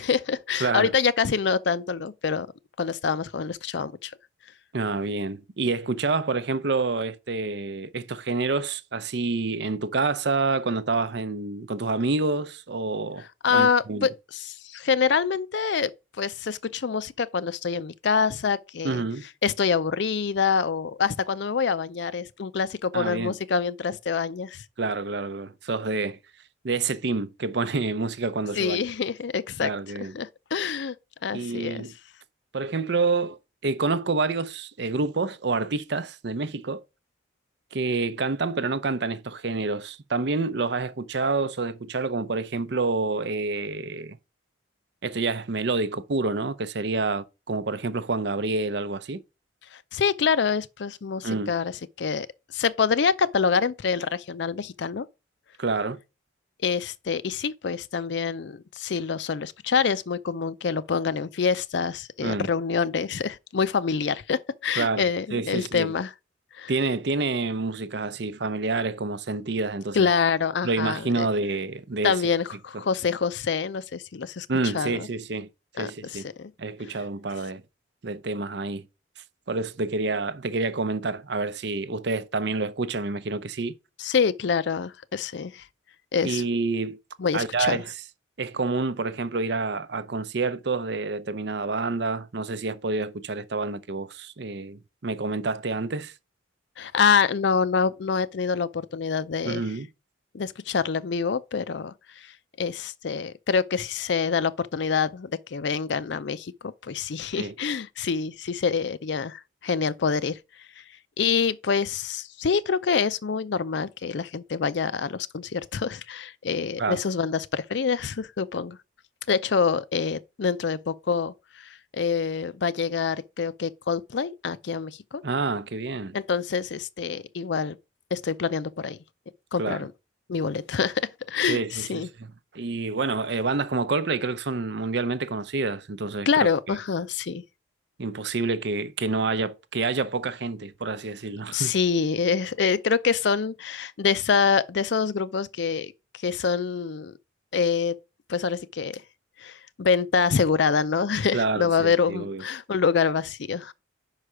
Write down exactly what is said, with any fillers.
Claro. Ahorita ya casi no tanto, lo, pero cuando estaba más joven lo escuchaba mucho. Ah, bien. ¿Y escuchabas, por ejemplo, este, estos géneros así en tu casa, cuando estabas en, con tus amigos o, o en Ah, familia? pues generalmente pues escucho música cuando estoy en mi casa, que Ujú. estoy aburrida o hasta cuando me voy a bañar. Es un clásico Ah, poner bien. música mientras te bañas. Claro, claro, claro. Sos de, de ese team que pone música cuando se baña. Sí, Claro, exacto. qué bien. Así Y, es. por ejemplo, eh, conozco varios eh, grupos o artistas de México que cantan, pero no cantan estos géneros. ¿También los has escuchado, sos de escucharlo, como por ejemplo, eh, esto ya es melódico puro, ¿no? Que sería como por ejemplo Juan Gabriel, algo así. Sí, claro, es pues Mm, música, así que se podría catalogar entre el regional mexicano. claro. Este, y sí, pues también sí lo suelo escuchar, es muy común que lo pongan en fiestas, en Mm, reuniones, muy familiar claro. eh, Sí, sí, el sí. tema. Tiene, tiene músicas así familiares, como sentidas, entonces Claro, lo ajá. imagino eh, de, de ese También J- aspecto. José José, no sé si los has Mm, sí, escuchado. sí, sí. Sí, Ah, sí, sí. sí. He escuchado un par de, de temas ahí. Por eso te quería, te quería comentar, a ver si ustedes también lo escuchan, me imagino que sí. Sí, claro, sí, es Y muy allá escuchado. es, es común, por ejemplo, ir a, a conciertos de determinada banda. No sé si has podido escuchar esta banda que vos eh, me comentaste antes. Ah, no, no, no he tenido la oportunidad de, Ujú. de escucharla en vivo, pero este, creo que si se da la oportunidad de que vengan a México, pues sí, Sí. sí, sí sería genial poder ir. Y pues sí, creo que es muy normal que la gente vaya a los conciertos eh, de Claro. sus bandas preferidas, supongo. De hecho, eh, dentro de poco eh, va a llegar, creo que Coldplay aquí a México. Ah, qué bien. Entonces, este, igual estoy planeando por ahí eh, comprar Claro. mi boleto. Sí, sí, sí, sí. Sí, Y bueno, eh, bandas como Coldplay creo que son mundialmente conocidas, entonces creo claro, que ajá, sí. imposible que, que no haya, que haya poca gente, por así decirlo. Sí, es- eh, creo que son de esa, de esos grupos que, que son, eh, pues ahora sí que venta asegurada, ¿no? No Claro, va a sí, haber sí, un, obvio. un lugar vacío.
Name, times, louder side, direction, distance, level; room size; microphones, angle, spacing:
voice 1, 0.0-2.5 2.8-4.1 13.4-15.9 16.2-19.0 19.4-24.6 28.6-29.7 30.0-31.0 31.2-31.8 49.9-51.7 52.0-52.3 52.5-55.1 56.6-66.1 66.6-66.7 69.9-71.3 72.0-74.5 74.7-75.1 75.8-76.5 84.0-85.6 86.1-86.4 87.2-87.8 96.8-99.6 100.3-101.9 102.6-110.4 111.2-118.8 119.3-121.7 122.0-125.2 126.1-127.8 128.1-129.0 129.5-129.9 130.3-132.1 136.3-137.4 141.5-145.9 146.2-147.1 147.5-148.0 148.3-149.0 149.4-153.7, left 6 dB, 60° left, 0.4 m, -26 dB
voice 2, 0.6-0.9 4.7-13.3 13.5-14.1 18.8-19.2 22.9-23.3 24.8-26.2 26.6-28.8 29.6-30.1 31.3-31.9 32.5-36.8 37.7-44.2 45.0-49.2 51.2-51.5 55.6-56.0 62.2-62.5 64.8-65.1 65.3-65.9 66.7-70.1 70.6-72.2 74.5-75.5 75.8-76.3 76.6-77.6 78.0-78.9 79.5-83.7 86.2-87.0 87.3-88.0 88.4-96.1 99.4-99.9 107.4-107.5 116.8-117.0 125.2-126.2 129.6-129.9 131.5-136.5 138.0-141.7 151.3-152.4, right 3 dB, 55° right, 0.6 m, -28 dB
5.5 x 4.9 x 6.1 m
head